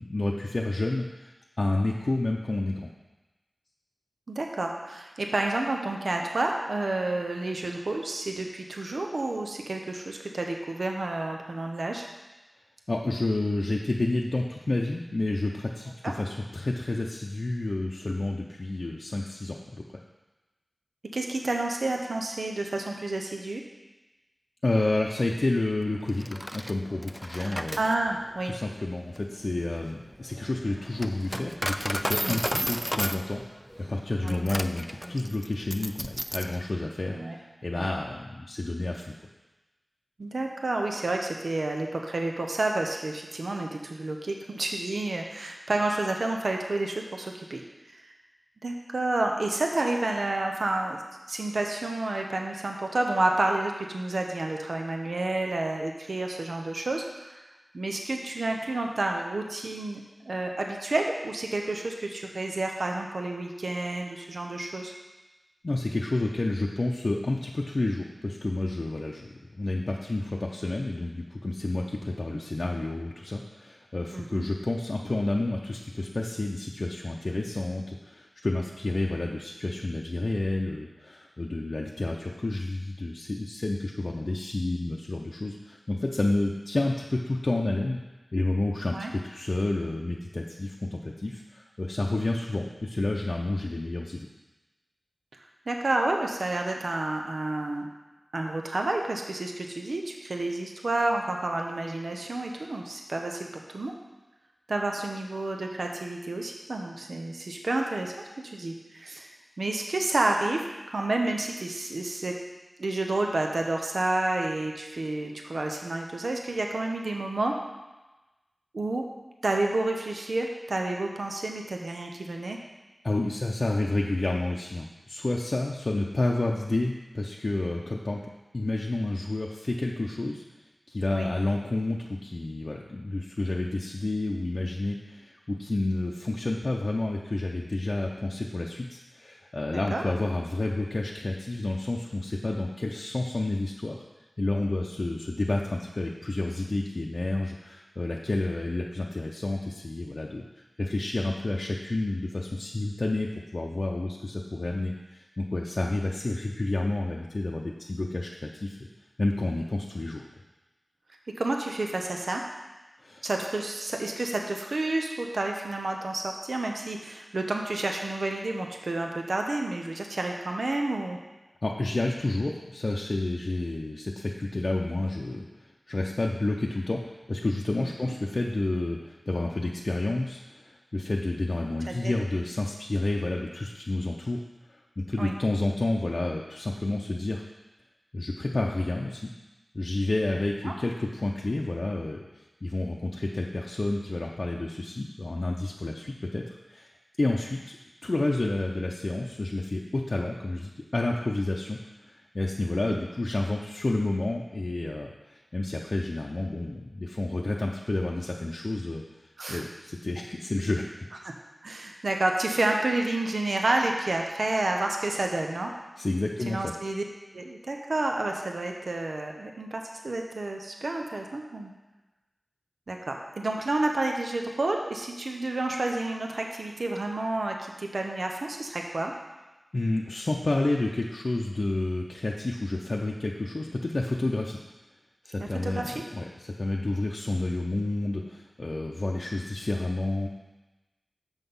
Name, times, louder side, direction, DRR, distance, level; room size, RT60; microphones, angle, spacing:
voice 1, 0.0-2.9 12.9-19.8 24.6-27.8 28.4-33.4 33.9-39.1 65.6-88.0 88.3-94.3 123.0-128.2 128.5-130.4 130.9-144.0 144.4-158.9 159.2-160.2 163.0-163.2 171.6-175.5 175.9-184.4 185.0-187.4 188.1-189.3 189.7-196.9 197.2-197.8 198.0-209.0 209.5-210.9 216.0-216.7 229.7-234.6 235.2-240.3, left 2 dB, 55° left, -2 dB, 0.6 m, -30 dB
voice 2, 4.3-12.0 16.0-16.1 21.1-23.6 27.3-28.5 32.2-32.7 34.2-34.4 37.1-37.4 37.8-37.9 40.2-47.6 48.6-51.0 51.3-57.4 57.7-64.9 74.1-74.4 88.9-89.1 95.7-97.9 98.3-103.9 104.7-109.3 109.6-112.3 112.8-117.5 118.7-119.0 119.4-122.6 131.1-131.3 139.7-140.0 155.8-155.9 161.4-162.4 163.2-171.2 177.8-177.9 181.9-182.1 185.2-185.3 190.6-190.7 202.9-203.0 209.4-209.6 211.2-211.3 211.6-215.7 216.5-217.0 217.3-221.7 222.9-229.1 235.4-236.0, right 2 dB, 80° right, 2 dB, 0.8 m, -30 dB
Coin (dropping), 26.1-36.6, equal, ahead, 0.4 m, -34 dB
7.1 x 5.9 x 5.4 m, 1.1 s
wide cardioid pair, 70°, 0 cm